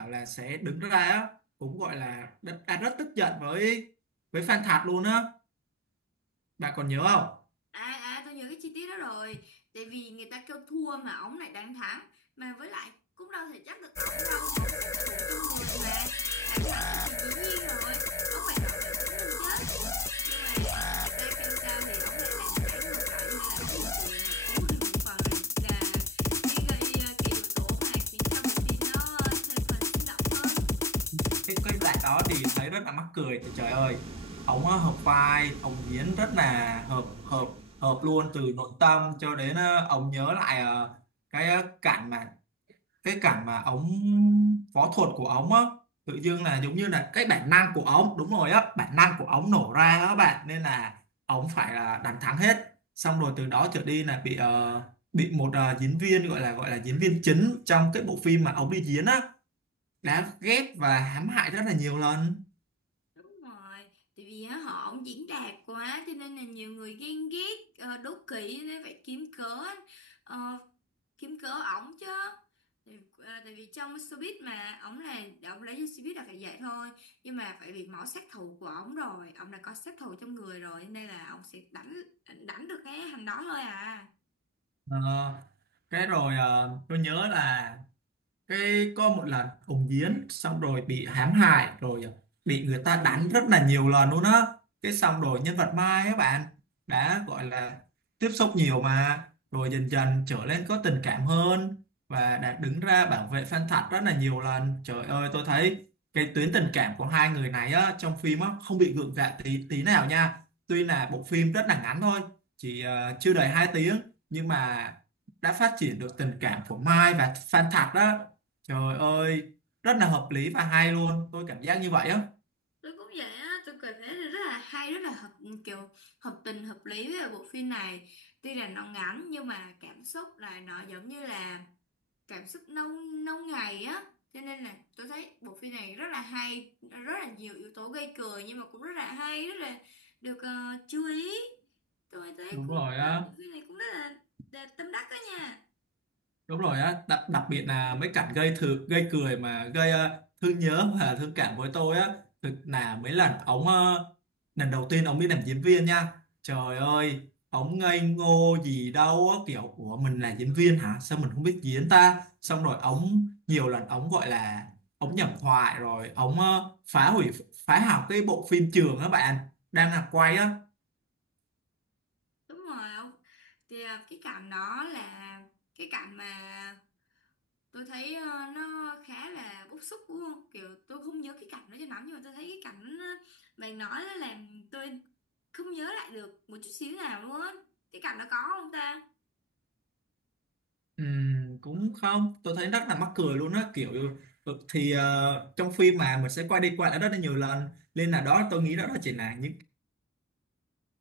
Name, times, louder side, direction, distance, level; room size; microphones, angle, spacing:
voice 1, 0.0-1.3 1.6-3.8 4.3-5.3 6.6-7.4 31.1-31.2 31.5-34.0 34.5-40.9 41.3-42.3 43.0-45.7 46.1-50.9 51.3-52.7 53.0-54.9 55.1-59.3 60.0-62.4 84.9-85.4 85.9-87.8 88.5-92.1 92.5-94.5 94.8-96.5 96.9-97.8 98.2-101.7 102.1-105.8 106.1-110.4 110.7-112.3 112.6-114.0 114.3-115.0 115.4-118.3 118.7-119.5 119.8-122.3 142.5-143.3 146.5-154.1 154.6-156.2 156.4-157.2 157.5-164.7 165.0-169.4 169.7-170.6 191.0-194.2 194.5-199.6, right 4 dB, 55° right, 0.8 m, -26 dB
voice 2, 7.7-19.7 20.3-30.7 63.2-63.9 64.2-70.7 71.2-72.4 72.9-84.1 122.8-131.7 132.3-141.5 142.1-144.2 144.5-145.6 172.5-175.5 175.8-176.8 177.7-185.1 185.5-187.6 187.9-189.0, left 3 dB, 65° left, 1.5 m, -40 dB
sound 1, 14.0-32.6, left 3 dB, 15° left, 0.5 m, -31 dB
sound 2, 33.4-38.5, right 2 dB, 30° right, 1.3 m, -42 dB
20.0 x 7.7 x 2.6 m
head